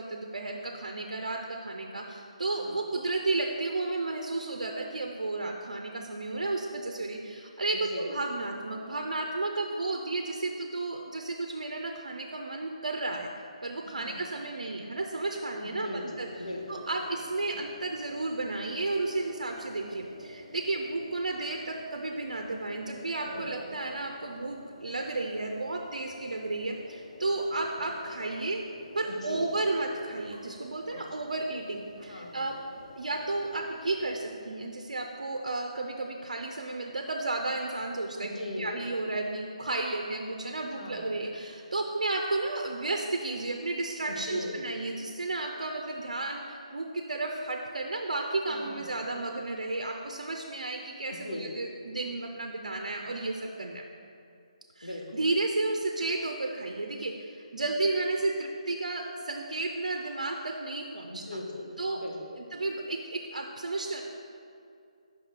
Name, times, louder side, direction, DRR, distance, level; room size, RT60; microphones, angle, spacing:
voice 1, 0.0-13.3 13.6-16.3 16.7-28.6 28.9-32.6 33.0-38.3 38.6-53.9 54.8-61.2 61.8-62.0 62.4-64.0, right 2 dB, 85° right, 3 dB, 0.5 m, -33 dB
voice 2, 13.9-14.3 15.8-16.0 16.4-16.6 23.2-23.4 29.1-29.5 30.9-31.0 32.1-32.4 38.2-38.7 40.7-41.1 44.1-44.5 48.5-48.9 51.2-51.4 54.8-55.0 61.1-61.7 62.0-62.4, left 1 dB, 85° left, -1 dB, 1.2 m, -39 dB
sound 1, 16.1-34.2, left 1 dB, 70° left, 1.4 m, -49 dB
5.4 x 5.4 x 3.9 m, 2.4 s
figure-of-eight pair, 155°, 4 cm